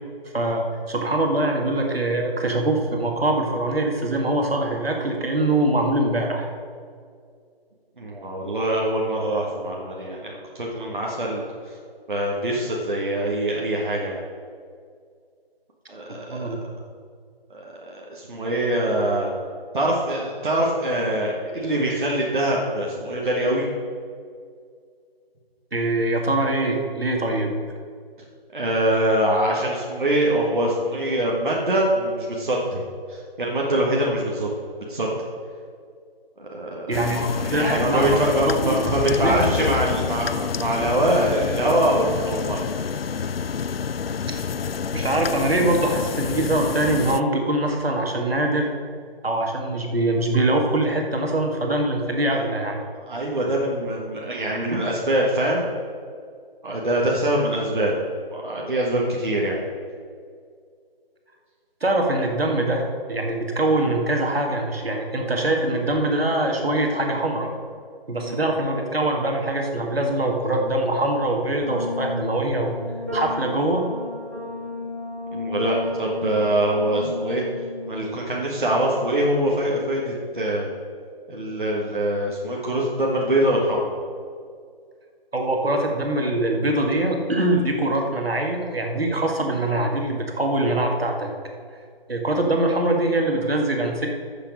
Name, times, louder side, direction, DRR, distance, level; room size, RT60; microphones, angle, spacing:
voice 1, 0.3-6.5 16.3-16.6 25.7-27.5 36.9-39.6 44.9-48.7 49.2-52.8 54.7-54.8 61.8-67.5 68.1-72.7 73.1-73.9 85.3-91.3 92.1-94.1, right 1 dB, 75° right, 2 dB, 2.0 m, -23 dB
voice 2, 8.0-11.7 12.1-14.2 15.9-16.4 17.5-19.3 19.7-23.7 28.5-32.8 33.1-34.5 34.9-35.1 36.4-42.6 52.2-52.6 53.1-55.6 56.6-57.9 58.3-59.6 68.1-68.4 75.3-77.5 77.9-80.7 81.3-83.9, right 1 dB, 50° right, -2 dB, 1.5 m, -24 dB
sound 1, 36.9-47.2, left 6 dB, 70° left, 0.5 m, -28 dB
sound 2, 71.6-80.0, left 2 dB, 15° right, 0.9 m, -33 dB
10.0 x 7.2 x 5.2 m, 2.2 s
figure-of-eight pair, 175°, 31 cm